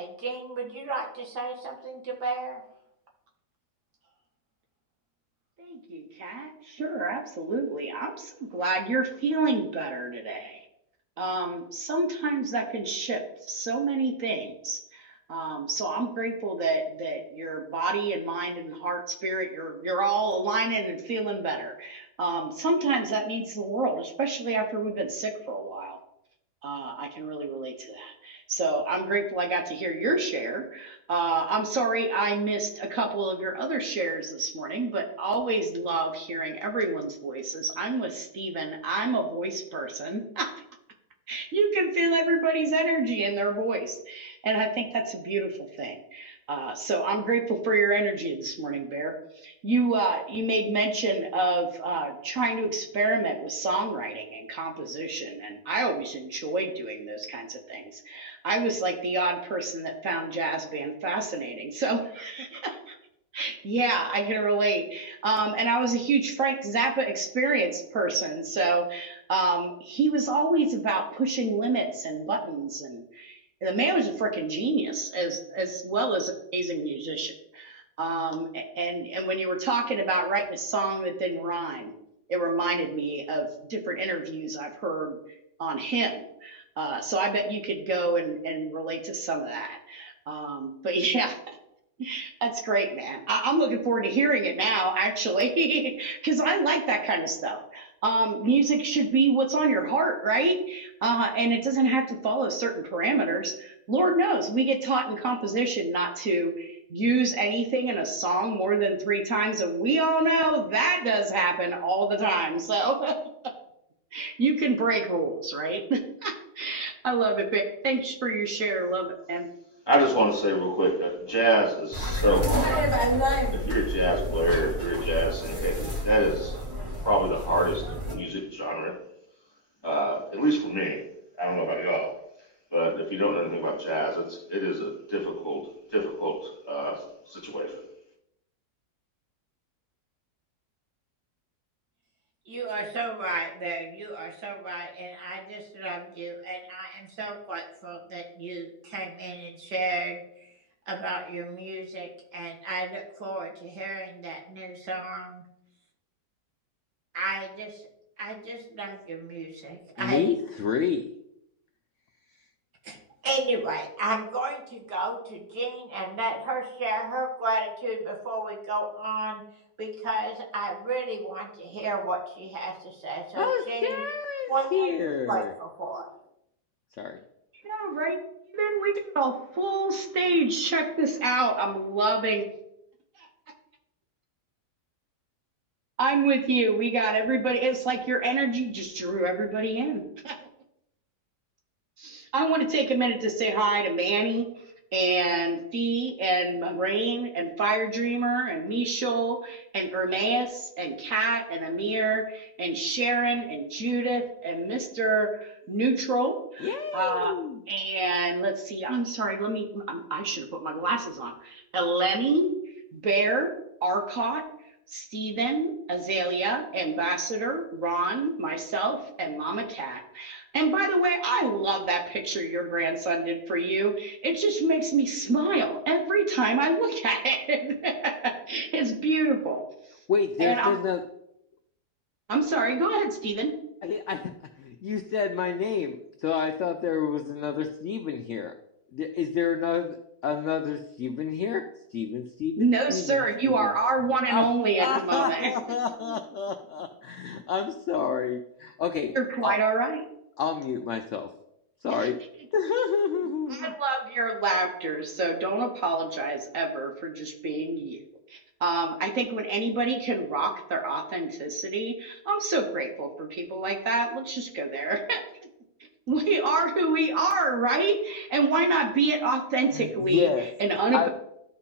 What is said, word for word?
Jane, would you like to say something to Bear? Thank you, Kat. Sure, absolutely. I'm so glad you're feeling better today. Um, sometimes that can shift so many things. Um, so I'm grateful that, that your body and mind and heart, spirit, you're, you're all aligning and feeling better. Um, sometimes that means the world, especially after we've been sick for a while. Uh, I can really relate to that. So I'm grateful I got to hear your share. Uh, I'm sorry I missed a couple of your other shares this morning, but always love hearing everyone's voices. I'm with Stephen. I'm a voice person. You can feel everybody's energy in their voice. And I think that's a beautiful thing. Uh, so I'm grateful for your energy this morning, Bear. You uh, you made mention of uh, trying to experiment with songwriting and composition, and I always enjoyed doing those kinds of things. I was like the odd person that found jazz band fascinating. So yeah, I can relate. Um, and I was a huge Frank Zappa experience person. So um, he was always about pushing limits and buttons, and the man was a freaking genius as as well as an amazing musician. Um, and, and when you were talking about writing a song that didn't rhyme, it reminded me of different interviews I've heard on him. Uh, so I bet you could go and, and relate to some of that. Um, but yeah, that's great, man. I, I'm looking forward to hearing it now, actually, because I like that kind of stuff. Um, music should be what's on your heart, right? Uh, and it doesn't have to follow certain parameters. Lord knows we get taught in composition not to use anything in a song more than three times, and we all know that does happen all the time. So you can break rules, right? I love it, Vic. Thanks for your share. Love it, man. I just want to say real quick that jazz is so hard. If you're a jazz player, if you're a jazz singer, that is probably the hardest music genre, uh, at least for me. I don't know about y'all, but if you don't know anything about jazz, it's it is a difficult, difficult uh, situation. You are so right there. You are so right, and I just love you, and I am so grateful that you came in and shared about your music, and I look forward to hearing that new song. I just, I just love your music. Me I, three. Anyway, I'm going to go to Jean and let her share her gratitude before we go on, because I really want to hear what she has to say. So, oh, Jean, what are you grateful for? Sorry. Yeah, right. Then we got a full stage. Check this out. I'm loving. I'm with you. We got everybody. It's like your energy just drew everybody in. I want to take a minute to say hi to Manny and Fee and Rain and Fire Dreamer and Michelle and Ermaeus and Kat and Amir and Sharon and Judith and Mister Neutral. Uh, and let's see. I'm sorry. Let me. I should have put my glasses on. Eleni, Bear, Arcot, Stephen, Azalea, Ambassador, Ron, myself, and Mama Cat. And by the way, I love that picture your grandson did for you. It just makes me smile every time I look at it. It's beautiful. Wait, there's a... I'm sorry, go ahead, Stephen. I, I, you said my name, so I thought there was another Stephen here. Is there another another Stephen here? Stephen, Stephen? No, Stephen, sir. Stephen. You are our one and only at the moment. I'm sorry. Okay. You're quite all right. I'll mute myself. Sorry. I love your laughter, so don't apologize ever for just being you. Um, I think when anybody can rock their authenticity, I'm so grateful for people like that. Let's just go there. We are who we are, right? And why not be it authentically yes, and unapologetically?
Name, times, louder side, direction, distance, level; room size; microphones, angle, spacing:
voice 1, 0.0-2.6 142.5-150.5 150.9-155.4 157.1-157.8 158.2-160.3 162.8-163.0 163.2-169.4 169.8-174.0 174.5-176.1, right 2 dB, 80° right, 2.1 m, -32 dB
voice 2, 5.6-10.6 11.2-26.0 26.6-40.5 41.3-49.1 49.4-63.0 63.3-81.9 82.3-85.2 85.6-91.6 92.0-113.2 114.1-119.5 177.6-178.2 178.5-182.4 186.0-190.4 192.0-194.5 194.9-207.3 207.7-212.5 212.9-213.5 213.8-214.4 214.9-229.6 230.4-230.8 232.3-233.5 242.6-245.5 246.0-246.2 249.1-250.0 251.9-252.1 253.5-258.0 258.3-265.2 266.1-270.3 270.6-271.1, right 3 dB, 55° right, 1.3 m, -27 dB
voice 3, 119.9-122.9 123.5-126.6 127.0-129.0 129.8-131.0 131.4-132.1 132.7-137.8, right 1 dB, 15° left, 1.6 m, -26 dB
sound 1, 121.9-128.1, equal, 15° right, 2.6 m, -29 dB
voice 4, 160.0-161.1 173.4-175.5 177.0-177.2 206.6-207.6 230.1-231.0 233.8-238.5 238.9-240.0 240.2-241.6 241.9-243.7 244.3-244.5 244.8-249.1 249.4-249.6 250.4-251.3 251.8-252.2 252.5-253.7 269.7-270.5 270.9-271.1, left 7 dB, 70° left, 0.7 m, -29 dB
12.5 x 4.2 x 3.7 m
omnidirectional pair, 1.8 m